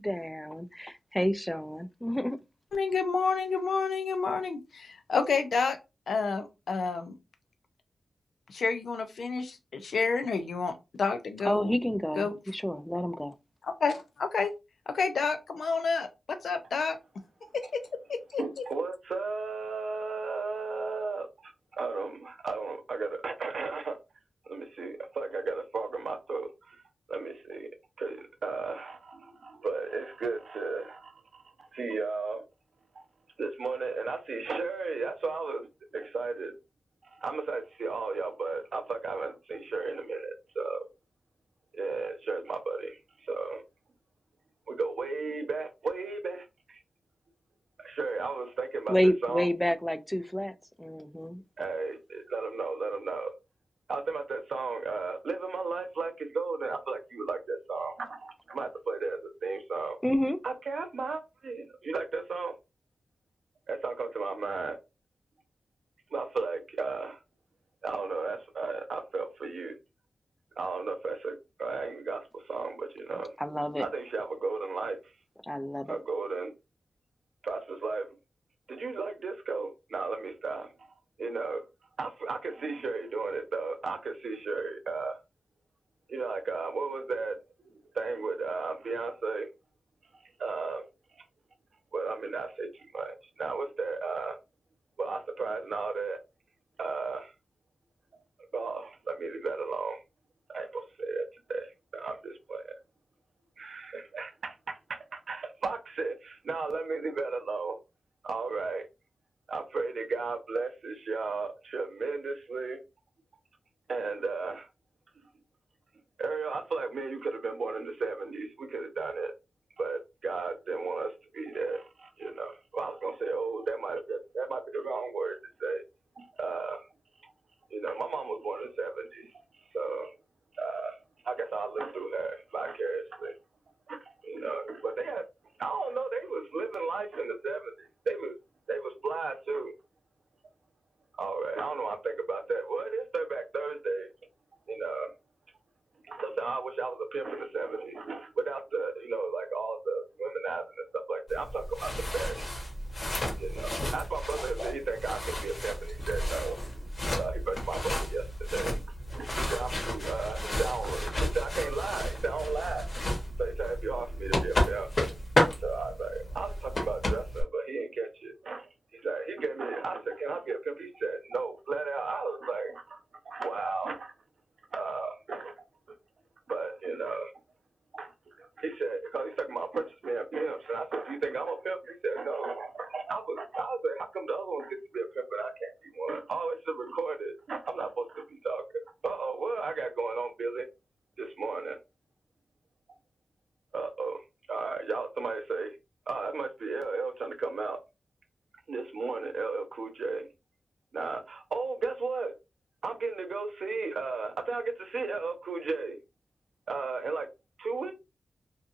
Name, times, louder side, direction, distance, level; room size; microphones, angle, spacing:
voice 1, 0.0-2.4 11.4-13.3 48.9-51.4 60.0-60.4 73.4-73.9 75.5-76.0, equal, 5° left, 0.3 m, -29 dB
voice 2, 2.7-5.8 6.1-7.1 8.5-10.7 11.0-11.7 12.2-12.4 13.8-14.5 14.9-17.0 17.5-17.8 18.1-18.4, left 4 dB, 85° left, 0.5 m, -29 dB
voice 3, 18.4-24.0 24.5-26.8 27.1-27.7 28.0-32.5 33.0-33.1 33.4-35.7 35.9-36.5 37.1-40.9 41.7-43.6 44.7-46.8 47.8-49.0 49.2-49.5 51.6-53.3 53.9-60.0 60.4-62.6 63.7-64.8 66.1-67.2 67.8-69.7 70.6-73.3 73.8-75.0 75.9-76.5 77.4-78.1 78.7-80.7 81.2-81.7 82.0-85.2 86.1-89.5 90.4-90.9 91.9-94.4 95.0-96.2 96.8-97.3 98.5-100.0 100.5-102.7 103.6-107.8 108.2-108.9 109.5-112.8 113.9-114.7 116.2-119.3 119.8-125.8 126.2-126.9 127.2-127.3 127.7-129.3 129.7-130.2 130.6-131.0 131.2-133.3 133.9-135.2 135.6-138.4 138.7-139.8 141.2-144.1 144.7-145.1 146.1-152.6 153.4-156.6 157.2-158.8 159.1-162.9 163.4-164.9 165.6-174.1 174.7-175.5 175.9-176.0 176.5-177.3 177.9-178.1 178.4-190.7 191.2-191.8 193.7-195.8 196.1-197.8 198.7-200.3 200.9-202.3 202.8-206.0 206.7-207.3 207.6-207.9, right 4 dB, 80° right, 0.5 m, -34 dB
sound 1, 151.3-167.4, left 1 dB, 50° left, 1.0 m, -32 dB
2.7 x 2.4 x 2.5 m
cardioid pair, 65°, 0 cm